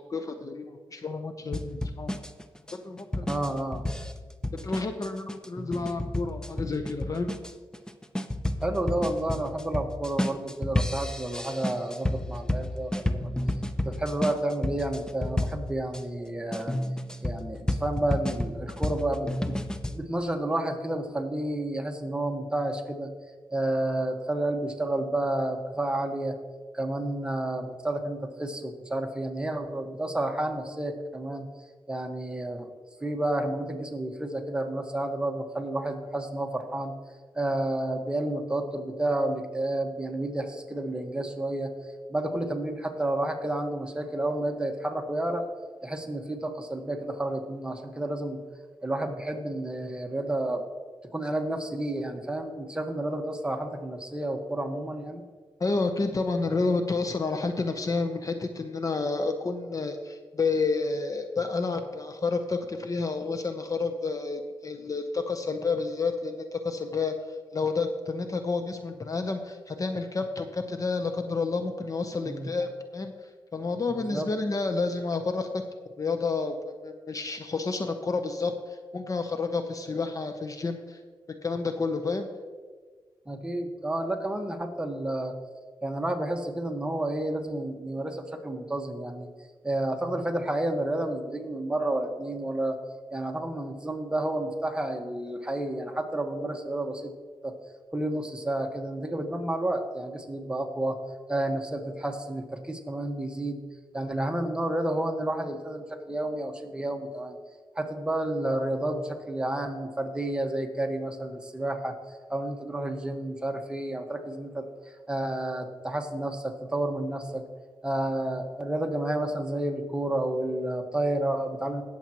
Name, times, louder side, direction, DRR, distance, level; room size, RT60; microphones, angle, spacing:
voice 1, 0.0-2.1 2.7-3.5 4.5-7.3 55.6-73.1 73.5-75.6 76.0-81.0 81.4-82.3, left 3 dB, 40° left, 7 dB, 0.8 m, -30 dB
sound 1, 1.5-16.0 16.5-20.0, left 1 dB, 10° left, 0.6 m, -31 dB
voice 2, 3.3-3.8 8.6-13.3 13.8-16.7 17.2-19.5 19.9-23.1 23.5-26.4 26.7-31.4 31.9-32.7 33.0-36.9 37.3-41.7 42.1-45.4 45.8-48.4 48.8-50.6 51.1-55.2 72.3-72.5 74.0-74.3 83.3-85.3 85.8-89.3 89.6-92.8 93.1-97.1 97.4-97.5 97.9-101.0 101.3-103.6 103.9-107.4 107.7-112.0 112.3-117.4 117.8-121.8, right 1 dB, 10° right, 3 dB, 1.4 m, -30 dB
18.5 x 7.4 x 3.0 m, 1.5 s
cardioid pair, 80°, 9 cm